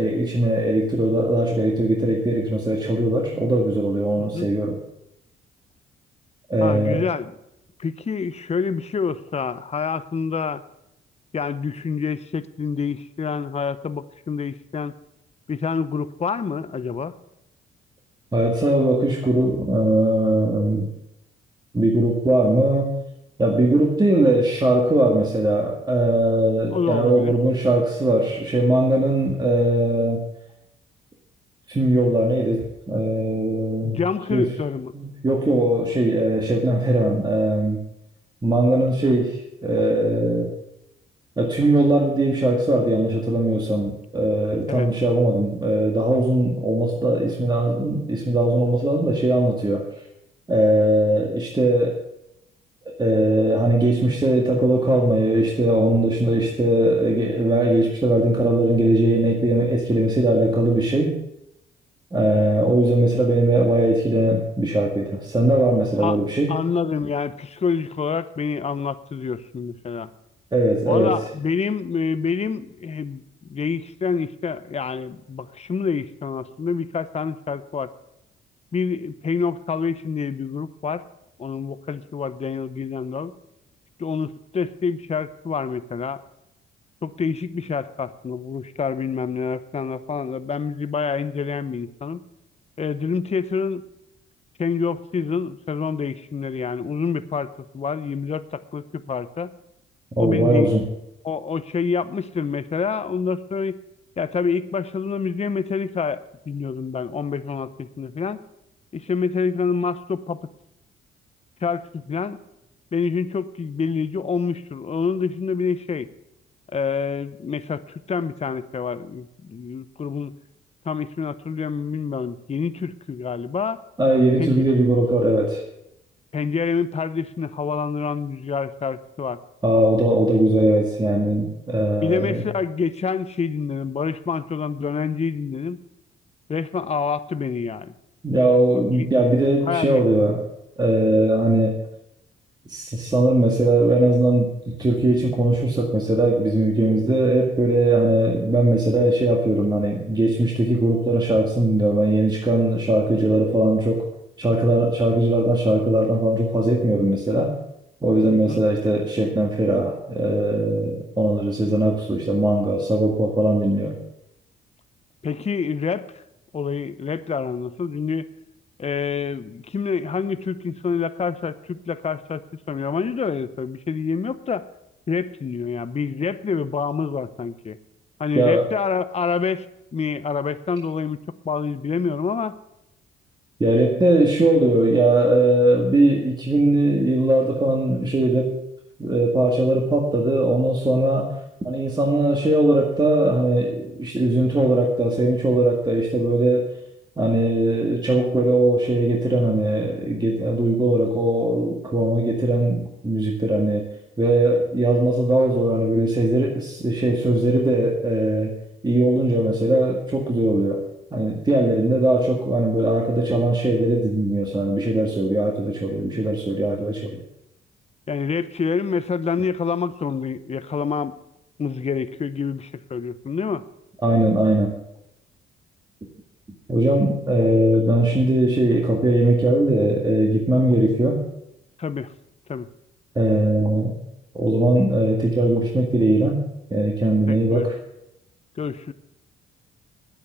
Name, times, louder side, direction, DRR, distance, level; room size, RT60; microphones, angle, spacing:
voice 1, 0.0-4.8 6.5-7.0 18.3-20.9 21.7-22.9 23.4-30.3 31.7-34.0 34.3-34.5 34.9-37.8 38.4-40.5 41.4-49.8 50.5-52.0 53.0-61.2 62.1-66.6 70.5-71.1 100.2-100.8 124.0-125.6 129.6-132.4 138.2-140.4 140.8-141.7 142.7-154.0 154.4-157.5 158.0-164.0 178.4-178.6 183.6-188.6 189.0-191.3 191.6-196.7 197.2-203.8 204.2-208.5 208.8-210.8 211.1-217.2 224.0-224.7 226.7-231.2 233.2-233.9 234.4-236.4 236.7-237.7, right 1 dB, 20° right, 0 dB, 1.9 m, -20 dB
voice 2, 4.2-4.5 6.6-7.3 7.8-10.6 11.3-15.0 15.5-17.1 26.7-27.3 33.8-34.9 44.7-44.9 66.0-66.2 66.5-70.1 70.9-73.2 73.5-77.9 78.7-81.0 81.4-83.3 84.0-86.2 87.0-92.2 92.8-93.8 94.6-99.5 100.2-100.7 101.2-103.8 104.2-108.4 108.9-110.4 111.6-112.4 112.9-116.1 116.7-120.4 120.8-123.8 124.4-124.6 126.3-129.4 132.0-135.8 136.5-137.9 139.0-139.1 139.6-140.0 158.3-158.6 165.2-166.2 166.5-168.3 168.8-172.4 172.7-174.7 175.1-177.8 178.2-179.7 179.9-182.6 218.1-221.1 221.6-223.7 231.8-232.1 232.5-232.7 237.3-237.7 238.6-238.9, left 5 dB, 30° left, 14 dB, 0.8 m, -27 dB
10.0 x 8.6 x 8.0 m, 0.85 s
cardioid pair, 90°, 20 cm